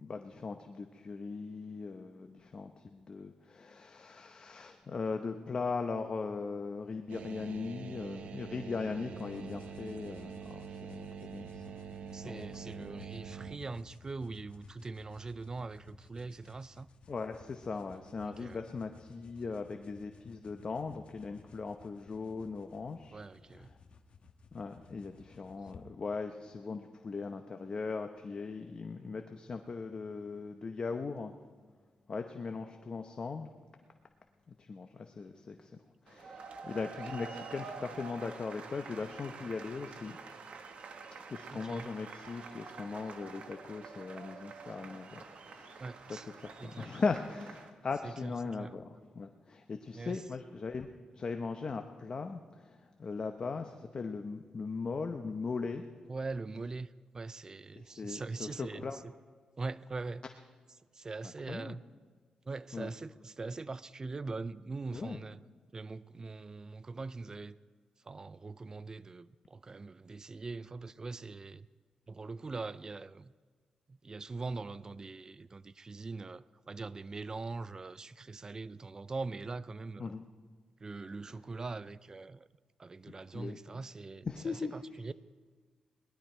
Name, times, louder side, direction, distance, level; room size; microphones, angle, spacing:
voice 1, 0.0-11.6 12.1-13.0 17.1-23.2 24.5-31.4 32.1-33.5 34.5-35.7 36.1-40.2 41.3-45.8 46.6-50.9 51.1-55.8 57.8-59.0 61.5-61.8 62.7-62.9 64.9-65.2 80.0-80.2 83.1-83.6 84.3-84.7, left 4 dB, 40° left, 0.8 m, -39 dB
sound 1, 7.1-13.6, right 6 dB, 85° right, 0.8 m, -45 dB
sound 2, 9.1-25.8, left 4 dB, 55° left, 1.1 m, -57 dB
voice 2, 12.1-16.9 18.2-18.6 23.1-23.7 41.5-41.9 45.8-46.3 46.6-47.0 48.0-48.7 49.9-50.2 56.1-59.1 59.6-60.2 60.9-61.8 62.5-65.4 65.7-67.6 68.0-71.7 72.1-73.3 73.9-80.2 80.8-82.5 82.8-85.1, right 3 dB, 30° right, 0.4 m, -42 dB
sound 3, 36.1-47.7, right 4 dB, 65° right, 1.2 m, -48 dB
19.5 x 11.5 x 4.4 m
cardioid pair, 100°, 2 cm